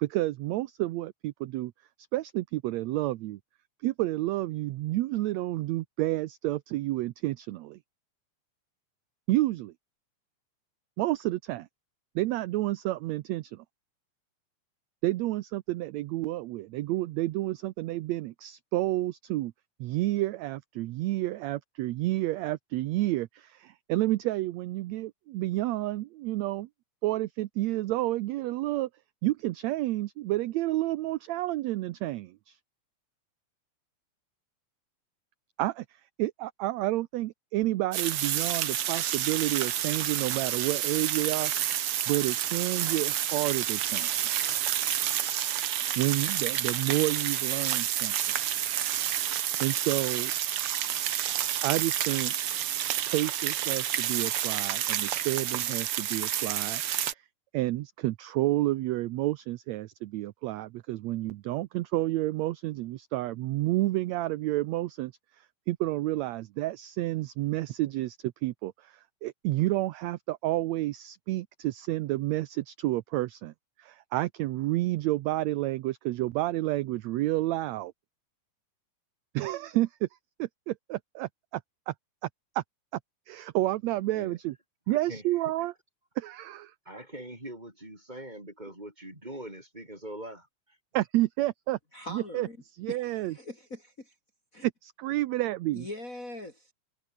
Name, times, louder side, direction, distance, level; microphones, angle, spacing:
voice 1, 0.0-1.7 2.1-3.4 3.8-7.8 9.3-9.7 11.0-11.7 12.1-13.6 15.0-19.5 19.8-26.7 27.0-28.9 29.2-32.6 35.6-41.5 42.1-44.4 46.0-48.4 49.6-50.3 51.6-52.3 53.1-57.2 57.5-65.1 65.4-73.5 73.8-77.9 79.3-80.1 80.4-81.6 81.9-82.0 82.5-82.6 83.3-84.6 84.9-85.7 86.2-86.7 90.9-91.8 92.1-92.5 92.8-93.3 94.6-95.9, right 17 dB, 75° right, 1.7 m, -30 dB
sound 1, 37.9-57.1, right 11 dB, 60° right, 1.6 m, -29 dB
voice 2, 84.9-85.2 86.8-90.5, right 1 dB, 10° right, 6.7 m, -42 dB
voice 3, 91.9-92.6 92.9-94.1 94.5-94.7 95.7-96.7, left 2 dB, 25° left, 3.2 m, -42 dB
omnidirectional pair, 3.7 m